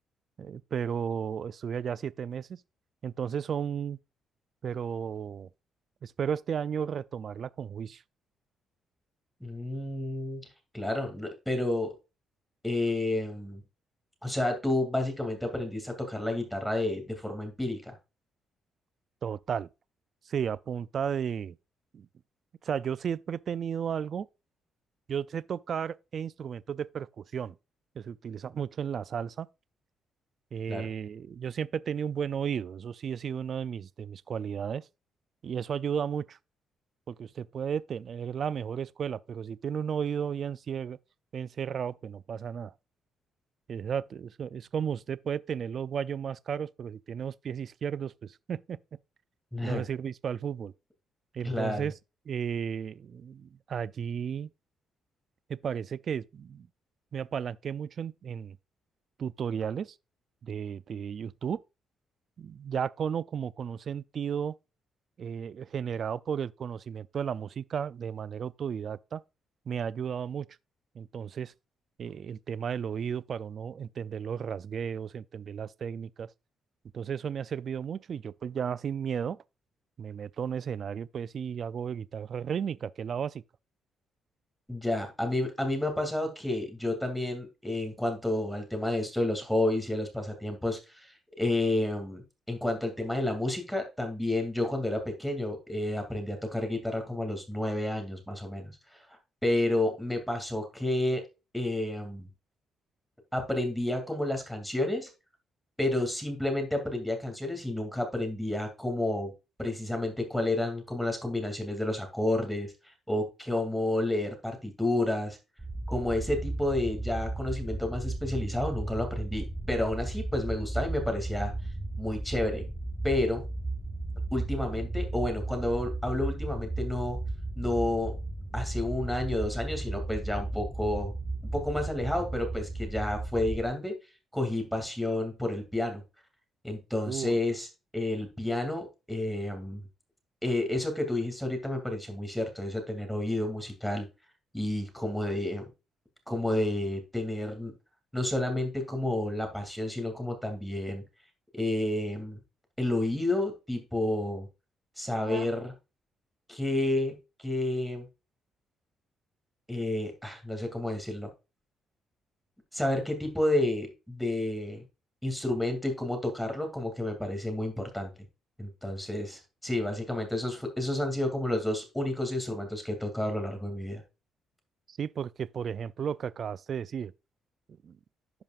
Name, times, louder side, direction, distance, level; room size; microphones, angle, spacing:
voice 1, 0.4-2.6 3.0-4.0 4.6-5.5 6.0-8.0 19.2-19.7 20.3-21.6 21.9-22.1 22.6-24.3 25.1-27.6 28.0-29.5 30.5-34.9 35.4-36.4 37.1-41.0 41.3-42.7 43.7-48.8 49.6-50.7 51.3-51.9 52.3-54.5 55.5-56.7 57.1-58.6 59.2-60.0 60.4-61.6 62.4-64.6 65.2-69.2 69.7-70.5 71.0-71.5 72.0-76.3 76.9-79.4 80.0-83.4 137.1-137.4 155.3-155.5 174.9-177.1 177.8-178.0, right 7 dB, 55° right, 0.3 m, -34 dB
voice 2, 9.4-10.4 10.7-12.0 12.6-13.6 14.2-17.9 30.7-30.9 49.5-49.8 51.4-51.9 84.7-101.2 101.5-102.3 103.3-105.1 105.8-109.3 109.6-115.4 115.9-121.5 122.0-122.7 123.0-123.4 124.3-127.2 127.6-128.2 128.5-131.1 131.4-133.9 134.3-136.0 136.6-137.7 137.9-139.8 140.4-144.1 144.5-145.6 146.3-147.7 148.1-151.0 151.5-152.4 152.8-154.5 155.0-155.7 156.5-158.1 159.7-161.3 162.7-164.8 165.2-168.1 168.6-174.0, left 1 dB, ahead, 2.4 m, -30 dB
sound 1, 115.6-133.7, right 2 dB, 15° right, 1.8 m, -35 dB
11.0 x 5.2 x 2.4 m
cardioid pair, 90°, 0 cm